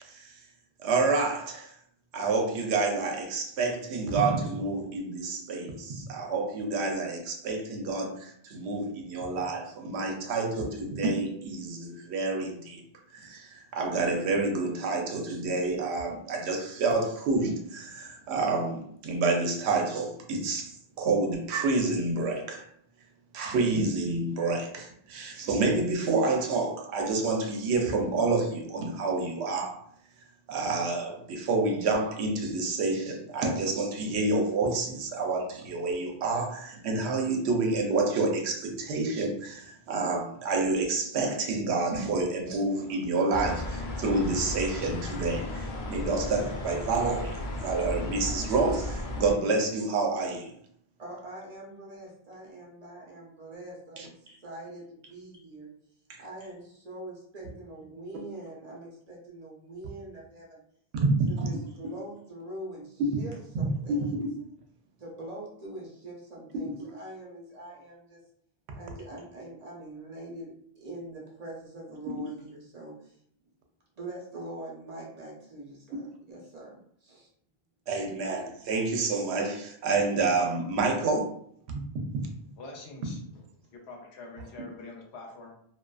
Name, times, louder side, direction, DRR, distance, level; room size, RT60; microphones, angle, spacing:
voice 1, 0.0-0.4 0.8-1.7 2.1-12.8 13.1-22.7 23.3-29.8 30.5-50.5 54.0-54.1 60.9-61.5 63.9-64.0 77.9-81.3 81.7-82.3, right 3 dB, 80° right, 3 dB, 0.8 m, -28 dB
sound 1, 43.3-49.3, left 1 dB, 60° left, 0.6 m, -35 dB
voice 2, 51.0-55.7 56.2-60.6 61.3-64.2 65.0-68.2 68.7-73.2 74.0-77.3, right 1 dB, 45° right, -3 dB, 0.7 m, -43 dB
voice 3, 82.6-83.4 83.7-85.5, left 2 dB, 80° left, 0 dB, 0.9 m, -45 dB
2.4 x 2.3 x 2.2 m, 0.66 s
omnidirectional pair, 1.1 m